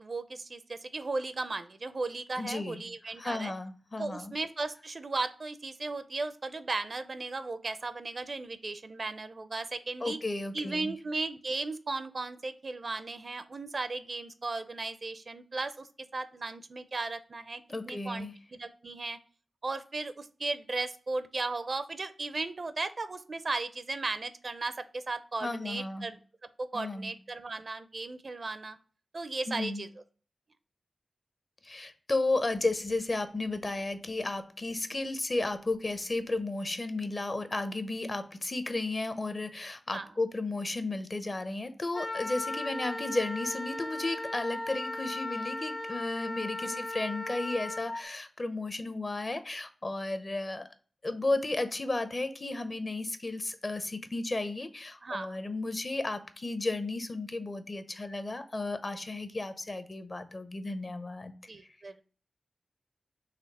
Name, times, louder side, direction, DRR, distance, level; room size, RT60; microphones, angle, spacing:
voice 1, 0.0-3.5 4.0-10.2 10.5-15.9 16.1-18.3 18.5-19.2 19.6-26.2 26.6-28.8 29.1-29.9 39.9-40.1 46.6-46.8 55.0-55.4 61.5-62.0, right 3 dB, 55° right, 12 dB, 0.5 m, -36 dB
voice 2, 2.4-2.8 3.2-4.4 10.0-10.9 17.7-18.3 25.4-26.1 26.7-27.1 29.5-29.8 31.6-50.7 51.0-61.3, left 2 dB, 45° left, 10 dB, 0.7 m, -33 dB
Wind instrument woodwind instrument, 41.9-48.0, left 2 dB, 85° left, 1.3 m, -37 dB
4.2 x 3.1 x 4.1 m, 0.41 s
cardioid pair, 50°, 0 cm